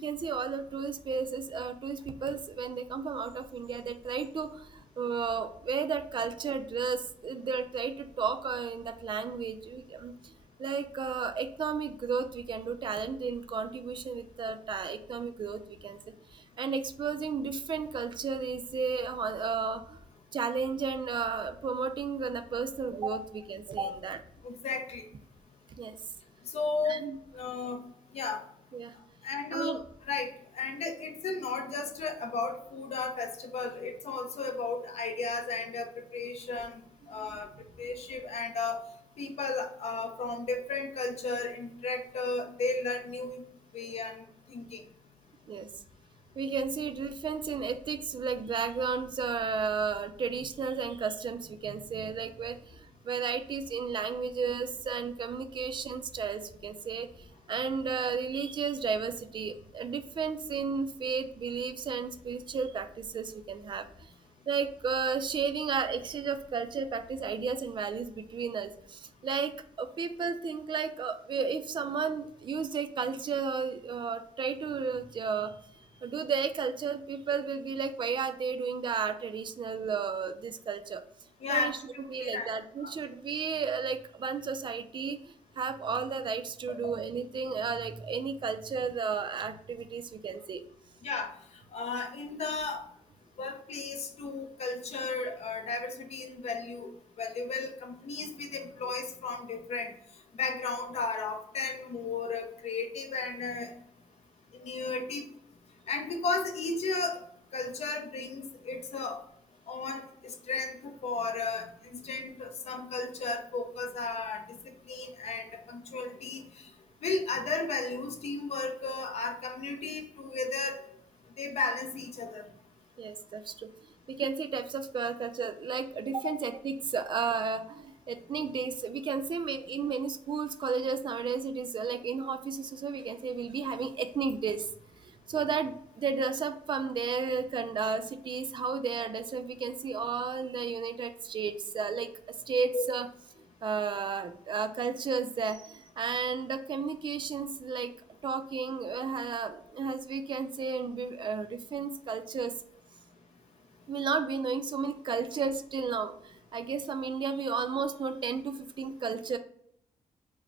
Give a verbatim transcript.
You can see all the tourist places, uh, tourist peoples when they come from out of India, they try to uh, wear that culture dress. They'll try to talk uh, in that language. We can, like uh, economic growth, we can do talent in contribution with the ta- economic growth. We can say, and exposing different culture is a uh, challenge and uh, promoting the personal growth. We can say in that. Exactly. Yes. So And uh, yeah, yeah, and I uh, mean, right, and it's uh, not just uh, about food or festival. It's also about ideas and uh, preparation, uh, preparation, and uh, people uh, from different culture interact. Uh, they learn new way and thinking. yes, we can see difference in ethics like backgrounds, uh, traditionals and customs. We can say like where varieties in languages and communication styles. We can say and uh, religious diversity, a difference in faith, beliefs and spiritual practices. We can have like uh, sharing our exchange of culture practice ideas and values between us like uh, people think like uh, if someone use their culture or uh, try to uh, do their culture, people will be like why are they doing the traditional uh, this culture. No, Yeah, we shouldn't be absolutely like right. that. We should be uh, like one society have all the rights to do anything uh, like any culture uh, activities we can say. Yeah, uh, in the workplace to culture uh, diversity in value valuable. Companies with employees from different background are often more uh, creative and uh, innovative, and because each uh, culture brings its uh, own strength. For uh, instance, some culture focus on discipline and punctuality, will other values teamwork uh, or community together. They balance each other. Yes, that's true. We can see types of uh, culture like different ethics, uh, ethnic days. We can say ma- in many schools, colleges nowadays it is uh, like in offices also we can say we'll be having ethnic days, so that they dress up from their kind uh, cities, how they are dressed up. We can see all the United States, uh, like states. Uh, uh, uh, cultures there and the communications like talking uh, ha- as we can say in bi- uh, different cultures will not be knowing so many cultures till now. I guess from India we almost know ten to fifteen cultures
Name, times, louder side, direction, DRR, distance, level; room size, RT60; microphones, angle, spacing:
voice 1, 0.0-10.3 10.6-16.0 16.3-20.0 20.3-24.2 25.8-26.0 26.8-27.2 28.7-29.0 29.5-29.8 37.1-37.3 45.5-45.7 46.4-57.1 57.5-64.1 64.5-75.6 76.0-81.0 81.5-81.8 82.1-90.6 123.0-123.7 124.1-134.7 135.0-143.1 143.6-147.9 148.2-152.5 153.9-159.4, right 5 dB, 40° right, 9 dB, 0.4 m, -33 dB
voice 2, 24.4-25.0 26.5-27.0 27.3-27.9 28.1-28.4 29.2-29.8 30.1-36.8 37.1-37.5 37.8-38.8 39.2-43.4 43.7-44.8 81.4-82.5 82.8-82.9 86.7-86.9 91.0-91.3 91.7-92.8 93.4-96.9 97.2-99.9 100.4-103.7 104.6-105.2 105.9-107.2 107.5-109.2 109.7-111.7 112.0-114.4 114.9-116.5 117.0-120.8 121.4-122.5 126.2-126.3 142.7-142.8, left 4 dB, 55° left, 5 dB, 0.6 m, -34 dB
4.8 x 2.1 x 3.3 m, 0.70 s
wide cardioid pair, 150°, 13 cm